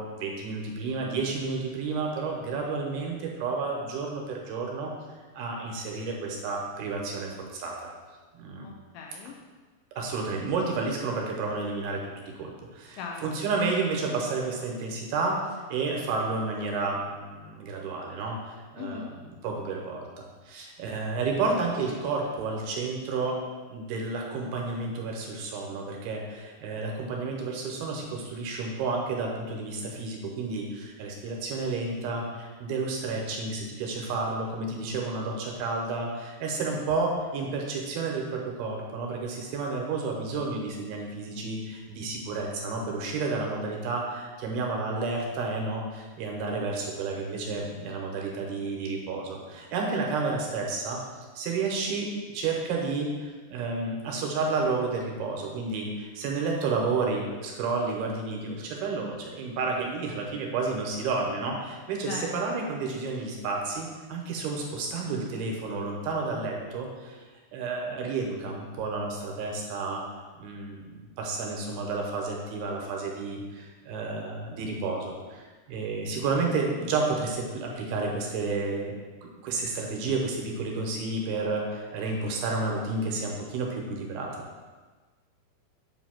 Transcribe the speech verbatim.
venti minuti prima, dieci minuti prima, però gradualmente prova giorno per giorno a inserire questa privazione forzata. Mhmm, Okay, assolutamente. Molti falliscono perché provano a eliminare tutto di colpo. chiaro. Funziona meglio invece abbassare questa intensità e farlo in maniera, mhmm, graduale, no, Mh-mh. ehm, poco per volta. Ehm, riporta anche il corpo al centro dell'accompagnamento verso il sonno, perché, ehm, l'accompagnamento verso il sonno si costruisce un po' anche dal punto di vista fisico, quindi respirazione lenta, dello stretching se ti piace farlo, come ti dicevo una doccia calda, essere un po' in percezione del proprio corpo, no, perché il sistema nervoso ha bisogno di segnali fisici di sicurezza, no, per uscire dalla modalità, chiamiamola allerta, eh, no, e andare verso quella che invece è la modalità di di riposo. E anche la camera stessa, se riesci cerca di, ehm, associarla al luogo del riposo, quindi se nel letto lavori, scrolli, guardi video, il cervello, cioè, impara che lì alla fine quasi non si dorme, no, invece Certo. separare con decisione gli spazi, anche solo spostando il telefono lontano dal letto, ehm, rieduca un po' la nostra testa, mhmm, passare insomma dalla fase attiva alla fase di ehm, di riposo. Ehm, sicuramente già potresti ap applicare queste q queste strategie, questi piccoli consigli per reimpostare una routine che sia un pochino più equilibrata.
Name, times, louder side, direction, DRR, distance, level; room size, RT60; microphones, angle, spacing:
voice 1, 0.0-4.9 5.3-7.9 8.3-8.7 10.0-15.4 15.7-19.1 19.4-23.4 23.7-51.0 51.4-52.1 52.3-67.2 67.5-70.0 70.4-78.9 79.2-84.5, right 3 dB, 75° right, 0 dB, 2.5 m, -31 dB
voice 2, 8.6-9.3 10.1-10.5 13.0-13.3 18.8-19.1 62.0-62.4, left 6 dB, 80° left, 0 dB, 2.4 m, -39 dB
7.8 x 2.8 x 5.7 m, 1.4 s
omnidirectional pair, 4.9 m